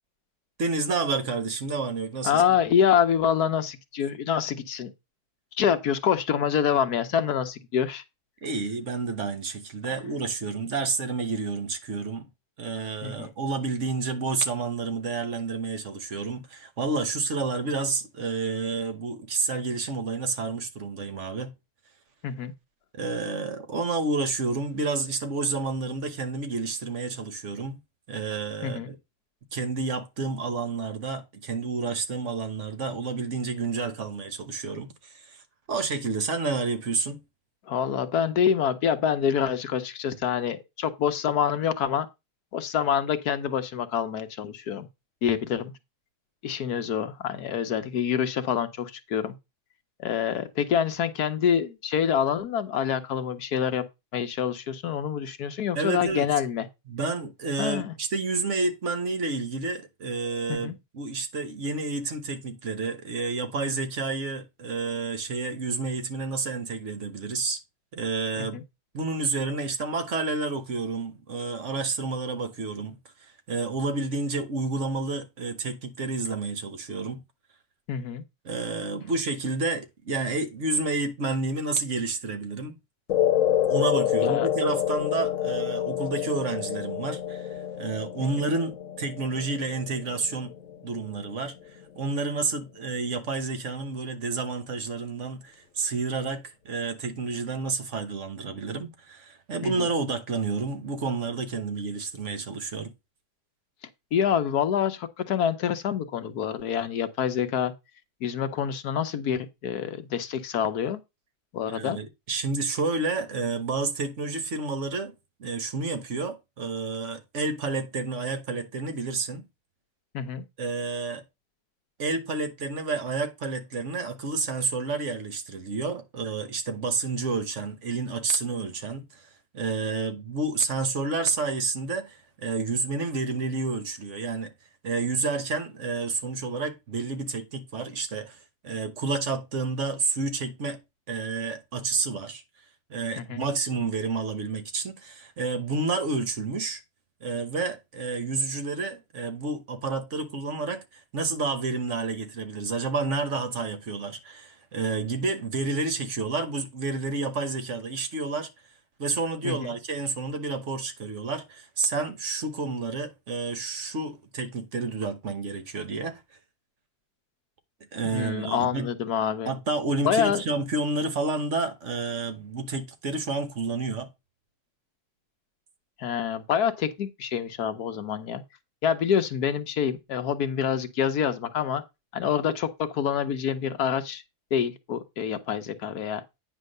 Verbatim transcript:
Deniz ne haber kardeşim? Ne var ne yok? Nasılsın? Aa iyi abi vallahi nasıl gidiyor? Nasıl gitsin? Şey yapıyoruz koşturmaca devam ya. Sen de nasıl gidiyor? İyi, ben de, de aynı şekilde uğraşıyorum. Derslerime giriyorum, çıkıyorum. Ee, Hı hı. Olabildiğince boş zamanlarımı değerlendirmeye çalışıyorum. Valla şu sıralar biraz e, bu kişisel gelişim olayına sarmış durumdayım abi. Hı hı. Ee, Ona uğraşıyorum. Biraz işte boş zamanlarımda kendimi geliştirmeye çalışıyorum. Hı Ee, hı. Kendi yaptığım alanlarda, kendi uğraştığım alanlarda olabildiğince güncel kalmaya çalışıyorum. O şekilde. Sen neler yapıyorsun? Vallahi ben deyim abi ya ben de birazcık açıkçası hani çok boş zamanım yok ama boş zamanımda kendi başıma kalmaya çalışıyorum diyebilirim. İşin özü o. Hani özellikle yürüyüşe falan çok çıkıyorum. Ee, peki yani sen kendi şeyle alanınla mı alakalı mı bir şeyler yapmaya çalışıyorsun onu mu düşünüyorsun yoksa Evet, daha evet. genel mi? Ben e, Ha. işte yüzme eğitmenliğiyle ilgili Hı e, hı. bu işte yeni eğitim teknikleri, e, yapay zekayı e, şeye yüzme eğitimine nasıl entegre edebiliriz? E, Hı hı. Bunun üzerine işte makaleler okuyorum, e, araştırmalara bakıyorum. E, olabildiğince uygulamalı e, teknikleri izlemeye çalışıyorum. Hı hı. E, Bu şekilde yani e- yüzme eğitmenliğimi nasıl geliştirebilirim? Ona bakıyorum. Bir Ya, taraftan da e, okuldaki öğrencilerim var. E, onların teknolojiyle entegrasyon durumları var. Onları nasıl e, yapay zekanın böyle dezavantajlarından sıyırarak e, teknolojiden nasıl faydalandırabilirim? E, hı hı. bunlara odaklanıyorum. Bu konularda kendimi geliştirmeye çalışıyorum. İyi abi vallahi hakikaten enteresan bir konu bu arada. Yani yapay zeka yüzme konusunda nasıl bir e, destek sağlıyor bu arada? Ee, Şimdi şöyle e, bazı teknoloji firmaları e, şunu yapıyor. E, El paletlerini, ayak paletlerini bilirsin. Hı hı. E, El paletlerine ve ayak paletlerine akıllı sensörler yerleştiriliyor. Ee, işte basıncı ölçen, elin açısını ölçen. Ee, bu sensörler sayesinde e, yüzmenin verimliliği ölçülüyor. Yani e, yüzerken e, sonuç olarak belli bir teknik var. İşte e, kulaç attığında suyu çekme e, açısı var. E, Hı hı. Maksimum verim alabilmek için. E, bunlar ölçülmüş. E, ve e, yüzücüleri e, bu aparatları kullanarak nasıl daha verimli hale getirebiliriz? Acaba nerede hata yapıyorlar? Ee, gibi verileri çekiyorlar. Bu verileri yapay zekada işliyorlar ve sonra Hı hı. diyorlar ki en sonunda bir rapor çıkarıyorlar. Sen şu konuları, e, şu teknikleri düzeltmen gerekiyor diye. Ee, Hmm, hat- anladım abi. Hatta olimpiyat Baya şampiyonları falan da e, bu teknikleri şu an kullanıyor. baya teknik bir şeymiş abi o zaman ya. Ya biliyorsun benim şey e, hobim birazcık yazı yazmak ama hani orada çok da kullanabileceğim bir araç değil bu e, yapay zeka veya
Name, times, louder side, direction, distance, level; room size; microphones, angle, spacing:
voice 1, 0.6-2.6 8.4-12.3 12.6-21.5 22.9-27.8 28.1-29.0 29.5-35.4 35.7-37.2 55.7-56.3 56.9-67.6 67.9-68.6 68.9-77.2 78.4-82.8 83.7-90.5 90.8-91.6 91.9-102.9 111.7-115.1 115.4-119.5 120.6-121.2 122.0-134.5 134.8-140.8 141.1-142.4 142.9-146.8 147.2-158.5 159.0-166.2 167.9-168.9 169.5-174.1, right 4 dB, 55° right, 1.4 m, -30 dB
voice 2, 2.2-4.9 5.5-8.0 13.0-13.3 22.2-22.5 28.6-28.9 37.7-42.1 42.5-44.9 45.2-45.7 46.4-49.3 50.0-53.8 54.1-56.7 57.6-57.9 60.5-60.8 68.5-68.6 77.9-78.2 84.2-84.5 99.6-99.9 104.1-107.7 108.2-111.0 111.5-112.0 120.1-120.4 143.2-143.4 159.4-159.7 168.1-169.5 170.0-170.4 176.0-178.4 178.8-181.8 182.1-184.2 184.5-186.2, left 8 dB, 80° left, 1.4 m, -26 dB
sound 1, 83.1-91.6, left 11 dB, 60° left, 1.3 m, -28 dB
9.2 x 3.4 x 6.5 m
omnidirectional pair, 1.6 m